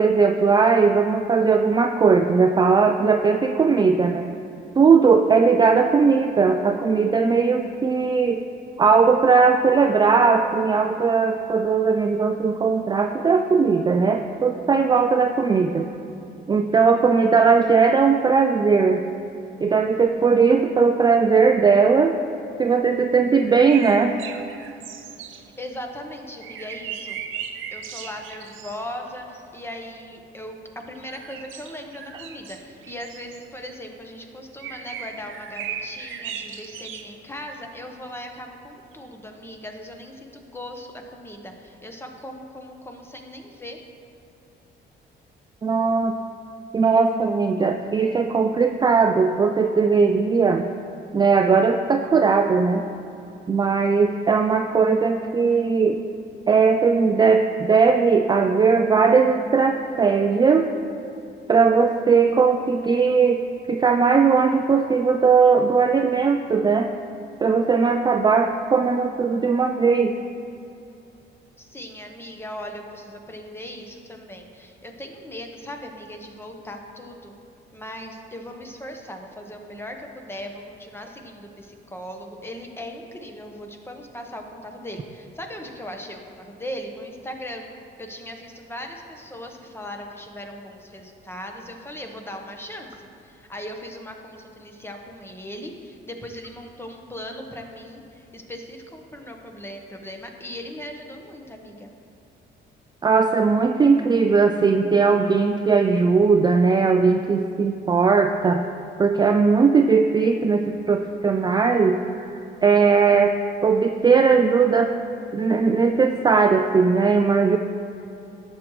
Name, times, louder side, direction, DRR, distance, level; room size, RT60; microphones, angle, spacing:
voice 1, 0.0-4.3 4.8-8.4 8.8-15.9 16.5-19.0 19.6-22.2 22.6-24.1 45.6-46.1 46.7-50.7 51.1-52.9 53.5-56.0 56.5-60.7 61.5-66.9 67.4-70.1 103.0-108.6 109.0-112.3 112.6-113.4 113.6-114.9 115.3-117.6, right 5 dB, 20° right, 5 dB, 0.3 m, -18 dB
sound 1, 23.5-25.9 26.4-29.4 30.8-33.4 34.6-37.1 37.5-37.6, right 8 dB, 85° right, 0.6 m, -37 dB
voice 2, 25.6-27.2 27.7-43.8 71.6-77.4 77.7-87.7 88.0-101.9, equal, 10° left, 3 dB, 1.0 m, -38 dB
11.0 x 7.3 x 3.1 m, 2.7 s
cardioid pair, 90°, 20 cm